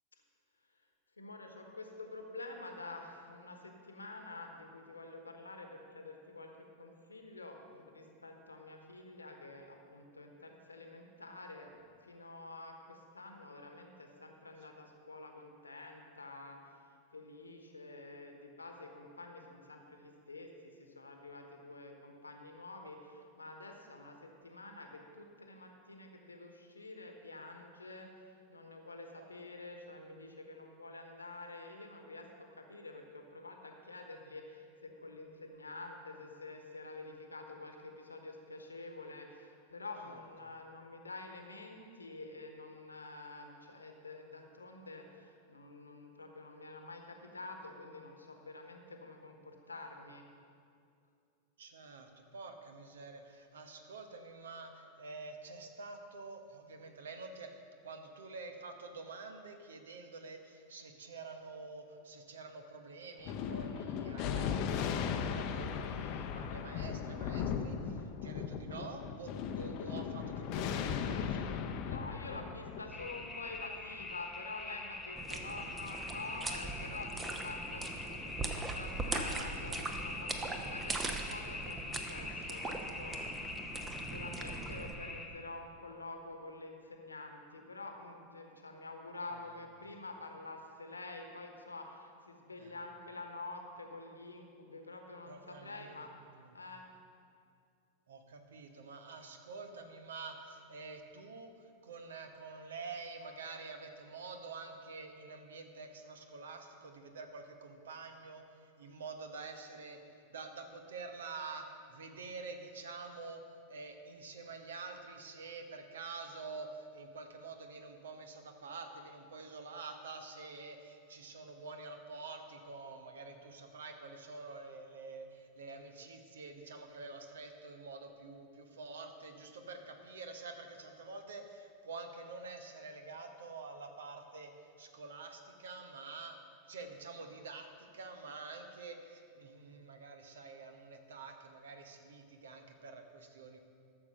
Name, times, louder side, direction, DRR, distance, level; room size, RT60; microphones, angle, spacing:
voice 1, 1.2-6.5 6.8-11.7 12.0-50.3 71.8-96.1 96.5-97.0, left 2 dB, 80° left, 4 dB, 1.2 m, -48 dB
voice 2, 51.6-57.6 57.8-71.6 92.6-92.8 95.3-96.5 98.1-136.4 136.7-143.6, right 4 dB, 65° right, 6 dB, 1.1 m, -48 dB
Thunder, 63.2-74.1, left 7 dB, 40° left, 0.7 m, -37 dB
sound 1, 72.9-85.3, left 3 dB, 10° left, 1.6 m, -44 dB
sound 2, 75.2-84.9, right 3 dB, 15° right, 0.9 m, -40 dB
13.5 x 6.8 x 5.4 m, 2.4 s
figure-of-eight pair, 90°, 0 cm